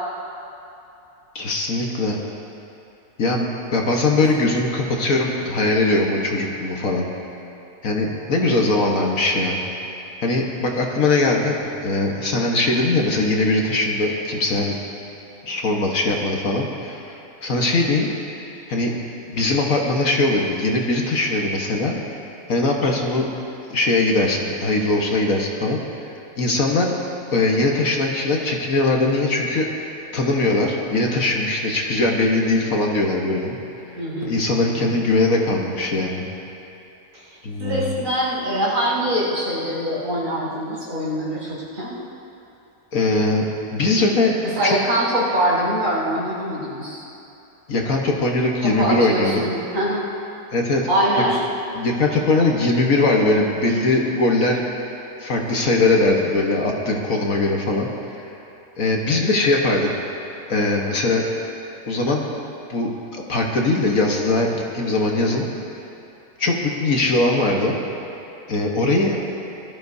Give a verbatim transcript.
Kesinlikle. Ya, ya bazen böyle gözümü kapatıyorum, hayal ediyorum o çocukluğumu falan. Yani ne güzel zamanlarmış ya. Hani bak aklıma ne geldi? Ee, sen hani şey dedin ya, mesela yeni biri taşındı. Kimse hani sormadı, şey yapmadı falan. Sana şey diyeyim. Hani bizim apartmanda şey oluyordu. Yeni biri taşıyordu mesela. Hani ne yaparsın, onu şeye gidersin. Hayırlı olsuna gidersin falan. İnsanlar e, yeni taşınan kişiler çekiniyorlardı. Niye? Çünkü tanımıyorlar. Yeni taşınmış, ne çıkacağı belli değil falan diyorlar böyle. İnsanların kendi güvene de kalmamış yani. Siz Bilmiyorum. eskiden e, hangi şeyleri oynardınız oyunları çocukken? Ee, biz öyle Mesela çok yakan top vardı, bilmiyorum, oynuyor muydunuz? yakan top oynuyorduk, Topu yirmi bir oynuyorduk. atıyorsun. Hı hı. Evet, evet. Bak, Aynen. yakan top oynuyorduk, yirmi bir vardı böyle, belli goller farklı sayılar ederdik böyle attığın konuma göre falan. Ee, biz de şey yapardık. Ee, mesela o zaman bu parkta değil de yazlığa gittiğim zaman yazın çok büyük bir yeşil alan vardı. Ee, orayı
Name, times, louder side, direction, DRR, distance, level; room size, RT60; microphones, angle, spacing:
voice 1, 1.3-2.2 3.2-7.1 7.8-9.6 10.2-14.7 15.5-18.2 18.7-18.9 19.3-22.0 22.5-23.3 23.7-25.8 26.4-27.0 27.3-33.6 34.2-36.2 37.4-37.8 42.9-44.4 44.6-44.8 47.7-49.4 50.5-50.9 51.8-54.7 55.2-58.3 58.8-59.9 60.5-61.3 61.9-62.3 62.7-65.5 66.4-67.8 68.5-69.2, left 2 dB, 60° left, 0 dB, 1.6 m, -21 dB
voice 2, 34.0-34.4 34.6-34.9 37.1-42.0 44.0-44.1 44.4-47.0 48.6-50.1 50.9-51.4, right 1 dB, 65° right, -8 dB, 4.3 m, -23 dB
21.0 x 13.5 x 2.7 m, 2.8 s
omnidirectional pair, 1.7 m